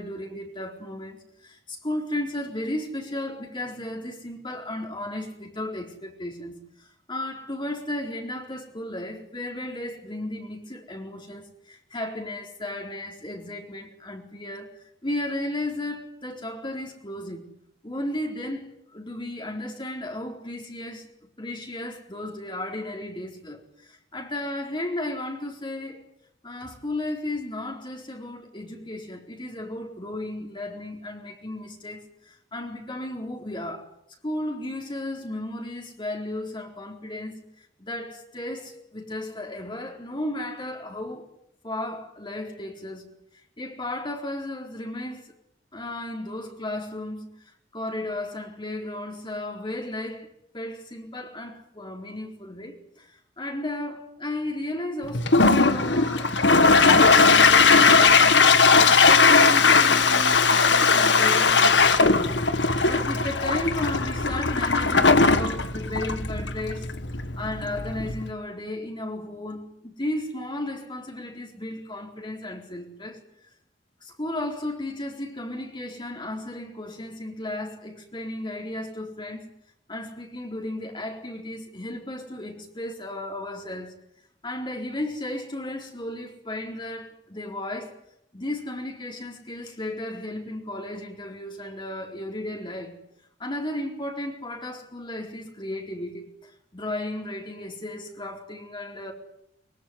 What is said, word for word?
during the tough moments. School friends are very special because they are the simple and honest without expectations. Uh, towards the end of the school life, farewell days bring the mixed emotions, happiness, sadness, excitement, and fear. We realize that the chapter is closing. Only then do we understand how precious, precious those ordinary days were. At the end, I want to say uh, school life is not just about education, it is about growing, learning, and making mistakes and becoming who we are. School gives us memories, values, and confidence that stays with us forever, no matter how far life takes us. A part of us remains uh, in those classrooms, corridors, and playgrounds uh, where life felt simple and uh, meaningful way. And uh, I realize how school but with the time uh, we start managing our work, preparing for trades, and organizing our day in our own, these small responsibilities build confidence and self-trust. School also teaches the communication, answering questions in class, explaining ideas to friends, and speaking during the activities help us to express our- ourselves. And uh, even shy students slowly find that their voice. These communication skills later help in college interviews and uh, everyday life. Another important part of school life is creativity. Drawing, writing essays, crafting, and uh,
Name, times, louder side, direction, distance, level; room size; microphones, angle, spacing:
voice 1, 0.0-17.5 17.8-21.1 21.4-26.1 26.4-33.9 34.2-41.3 41.6-43.1 43.3-45.3 45.7-62.4 62.8-66.9 67.3-73.5 74.0-79.5 79.9-83.9 84.4-88.0 88.3-93.0 93.4-99.1, left 1 dB, 25° left, 4.1 m, -34 dB
Toilet flush, 55.1-68.3, left 4 dB, 75° left, 2.0 m, -19 dB
24.0 x 23.5 x 9.8 m
head